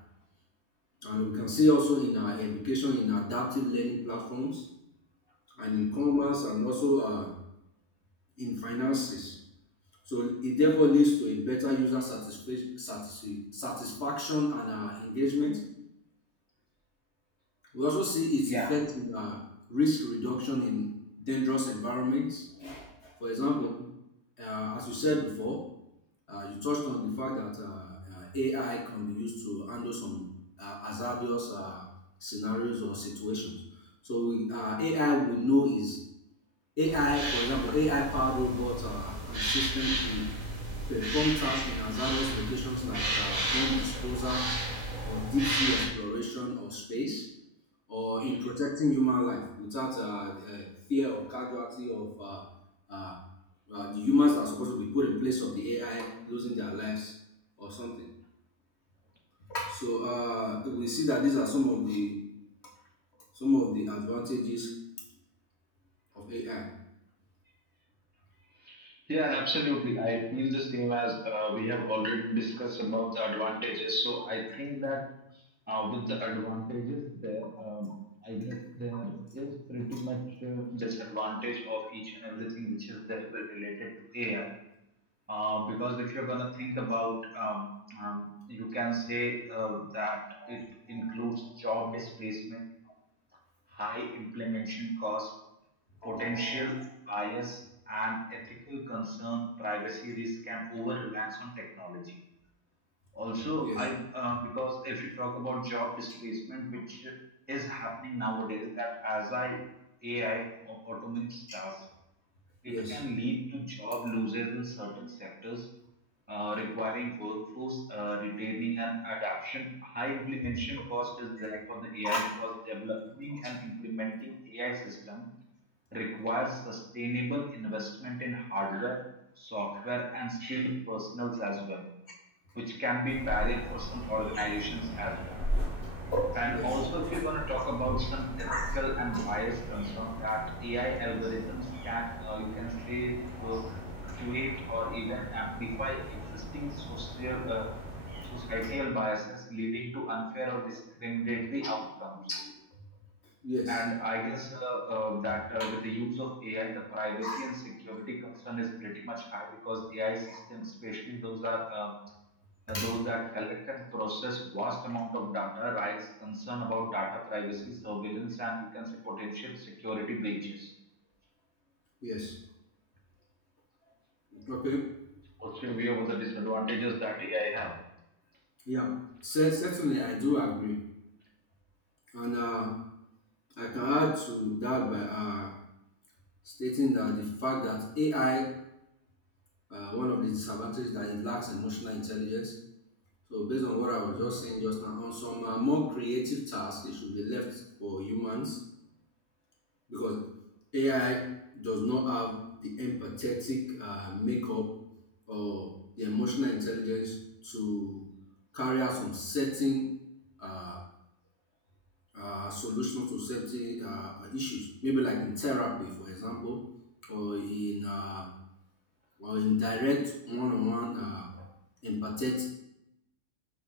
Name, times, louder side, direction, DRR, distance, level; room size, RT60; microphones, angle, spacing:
voice 1, 1.0-4.6 5.6-7.3 8.4-9.3 10.1-15.6 17.7-19.4 19.7-23.8 24.4-25.6 26.3-30.2 30.6-31.8 32.2-33.5 34.0-36.0 36.8-40.3 40.9-44.5 45.1-47.2 47.9-52.4 52.9-53.2 53.7-57.1 57.6-58.0 59.5-62.2 63.4-64.7 66.1-66.7 79.9-80.0 90.4-90.6 90.9-91.0 96.0-96.7 103.6-103.8 111.5-111.6 112.7-113.0 122.0-122.3 134.3-134.4 136.1-136.7 137.5-138.0 138.4-138.8 139.1-139.2 143.4-143.6 144.0-144.1 151.6-151.9 152.3-152.5 153.4-153.8 157.2-157.4 162.7-162.9 172.0-172.3 174.3-174.8 178.7-178.9 179.2-180.8 182.1-182.7 183.6-185.5 186.4-188.5 189.7-192.5 193.3-198.6 199.9-200.2 200.7-201.3 201.5-204.7 205.3-205.7 206.0-207.2 207.4-208.0 208.5-209.9 210.4-210.8 212.1-216.6 217.0-218.3 219.2-221.5 221.8-222.4, left 1 dB, 50° left, -1 dB, 1.7 m, -31 dB
sound 1, 36.9-45.9, right 1 dB, 85° right, 2.9 m, -33 dB
voice 2, 68.6-75.0 75.7-77.9 78.2-84.5 85.3-90.2 90.5-90.6 90.9-92.6 93.7-95.3 96.0-96.7 97.1-102.2 103.1-107.1 107.5-109.6 110.0-111.8 112.6-115.7 116.3-125.3 125.9-129.0 129.4-131.8 132.5-135.3 136.3-138.5 138.7-143.8 144.1-147.7 148.3-152.2 153.7-161.9 162.7-170.7 175.4-177.7 194.0-194.2, equal, 5° right, -4 dB, 2.0 m, -35 dB
sound 2, 133.1-148.8, equal, 40° right, 1.6 m, -38 dB
6.2 x 5.3 x 5.4 m, 0.80 s
omnidirectional pair, 1.4 m